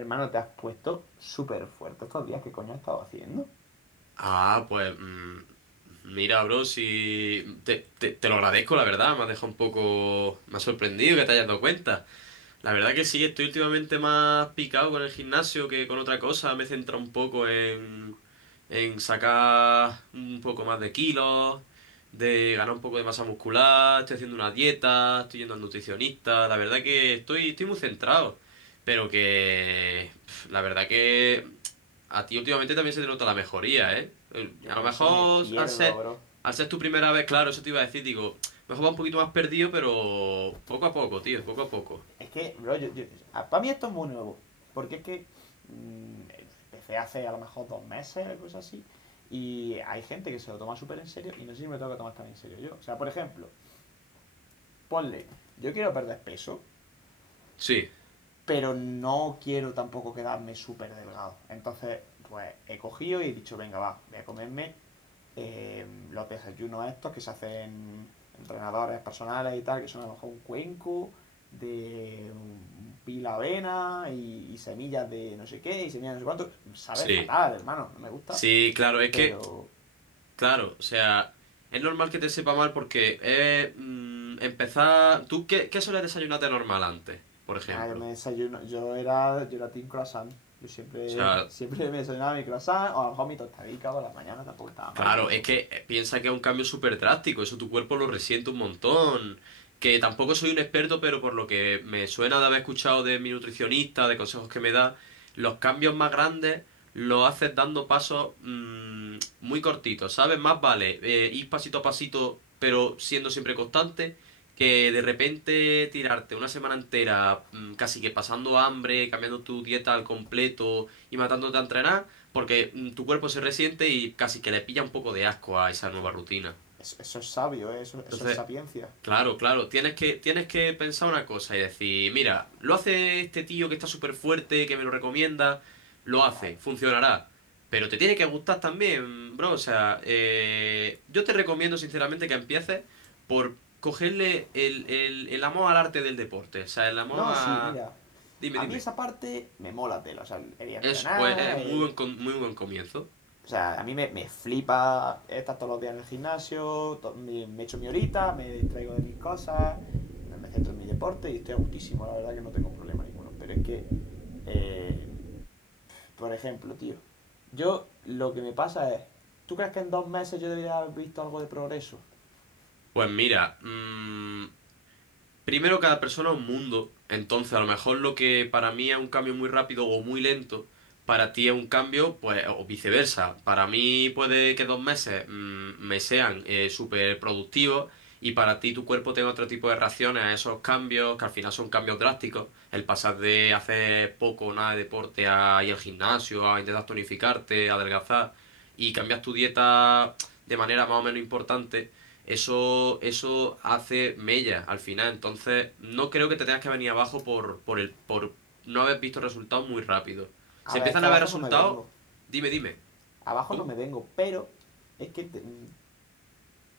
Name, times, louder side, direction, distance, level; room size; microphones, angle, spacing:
voice 1, 0.0-3.5 34.6-36.2 42.2-44.4 44.7-48.8 49.3-53.5 54.9-55.2 55.6-56.6 58.5-64.7 65.4-68.1 68.4-71.1 71.5-78.4 79.1-79.6 87.7-90.3 90.6-95.3 126.0-126.1 126.8-128.9 136.4-136.5 147.1-147.9 148.6-151.8 153.5-159.9 160.2-163.8 164.5-165.2 165.9-167.0 167.5-169.1 169.5-172.0 210.7-211.8 213.3-214.5 215.0-215.7, left 2 dB, 20° left, 0.6 m, -33 dB
voice 2, 4.2-5.4 6.0-18.1 18.7-21.6 22.1-28.3 28.9-31.4 32.1-35.9 36.4-38.3 38.7-42.0 57.6-57.9 76.9-77.3 78.3-79.3 80.4-81.3 81.7-87.2 87.5-88.0 91.1-91.4 95.0-104.9 105.4-106.6 106.9-112.3 112.6-114.1 114.6-120.8 121.1-122.0 122.3-126.5 128.1-128.4 129.0-135.6 136.1-137.2 137.7-142.8 143.3-143.5 143.8-147.7 148.4-148.8 150.8-153.0 172.9-174.5 175.5-180.6 181.1-187.8 188.2-192.5 192.7-198.3 198.8-200.1 200.5-201.8 202.3-208.3 208.7-210.3 210.7-211.8 212.3-212.7 213.5-213.6, right 5 dB, 65° right, 0.9 m, -26 dB
sound 1, 157.7-165.4, right 2 dB, 35° right, 0.5 m, -33 dB
3.5 x 3.1 x 3.6 m
head